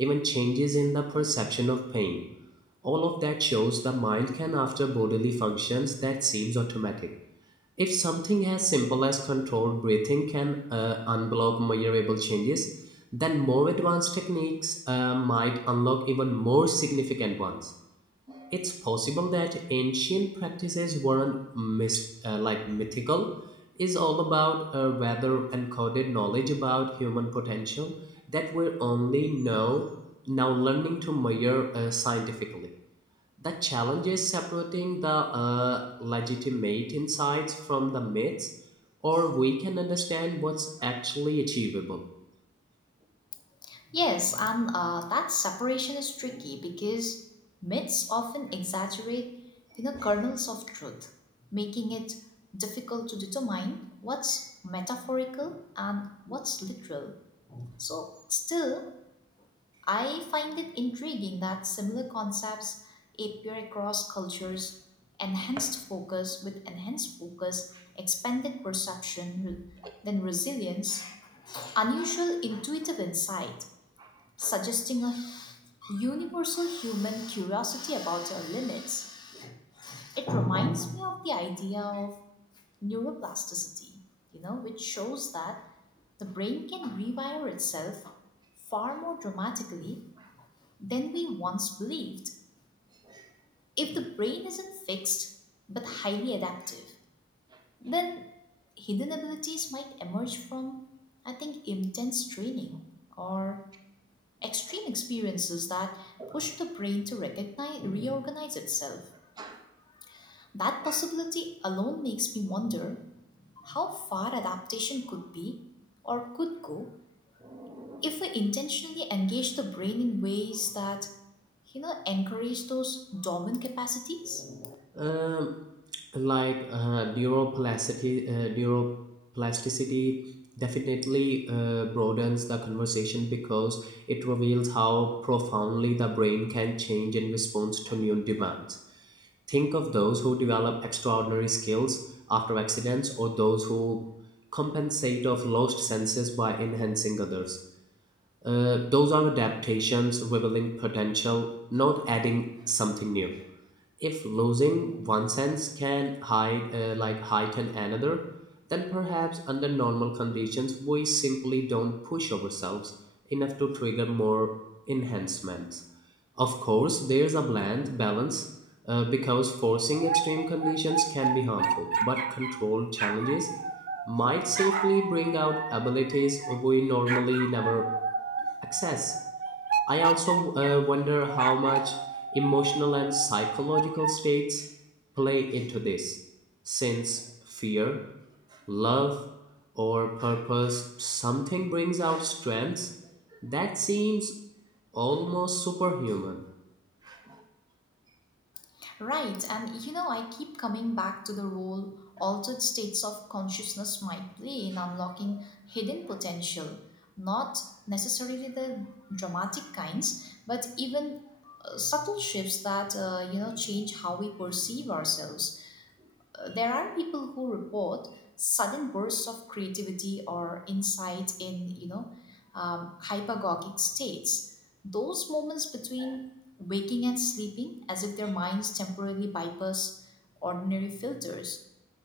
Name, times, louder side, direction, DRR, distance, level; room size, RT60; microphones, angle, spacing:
voice 1, 0.0-2.2 2.8-7.1 7.8-12.7 13.1-17.7 18.3-23.3 23.8-27.9 28.3-29.9 30.3-32.7 33.4-38.5 39.0-42.0 50.0-50.1 65.6-65.7 74.0-74.1 79.3-79.4 93.1-93.2 106.2-106.4 109.4-109.6 110.8-111.0 117.4-118.0 124.9-125.6 126.1-129.0 129.4-130.3 130.6-138.6 139.5-142.0 142.3-144.0 144.5-147.6 148.4-153.4 154.0-158.3 158.7-162.9 163.3-164.5 164.9-165.8 166.4-168.4 168.8-173.5 174.1-177.9 178.7-179.1 179.9-182.0 182.3-184.7 185.2-186.2 186.7-188.0 188.7-189.3 189.8-192.9 193.4-194.3 194.9-196.4 197.0-197.4 205.2-205.3 226.0-226.1, right 1 dB, 20° right, 6 dB, 0.8 m, -28 dB
voice 2, 43.6-47.2 47.6-49.3 49.8-51.1 51.5-52.2 52.5-57.1 57.5-58.9 59.9-64.7 65.2-67.7 68.0-69.6 70.0-73.6 74.4-82.2 82.8-83.9 84.3-85.6 86.2-88.2 88.7-90.1 90.8-92.3 93.8-95.3 95.7-96.9 97.8-98.3 98.8-100.8 101.2-102.8 103.2-103.7 104.4-109.0 110.1-113.1 113.6-115.6 116.0-116.9 118.0-121.1 121.7-124.8 198.8-206.8 207.2-211.1 211.4-215.9 216.3-218.1 218.4-224.5 224.8-226.2 226.6-229.9 230.4-231.6, left 3 dB, 25° left, 6 dB, 0.8 m, -33 dB
sound 1, 169.9-172.6 173.0-176.6 177.1-180.8 181.3-184.2, right 7 dB, 45° right, 0.3 m, -31 dB
13.0 x 5.0 x 4.5 m, 0.88 s
head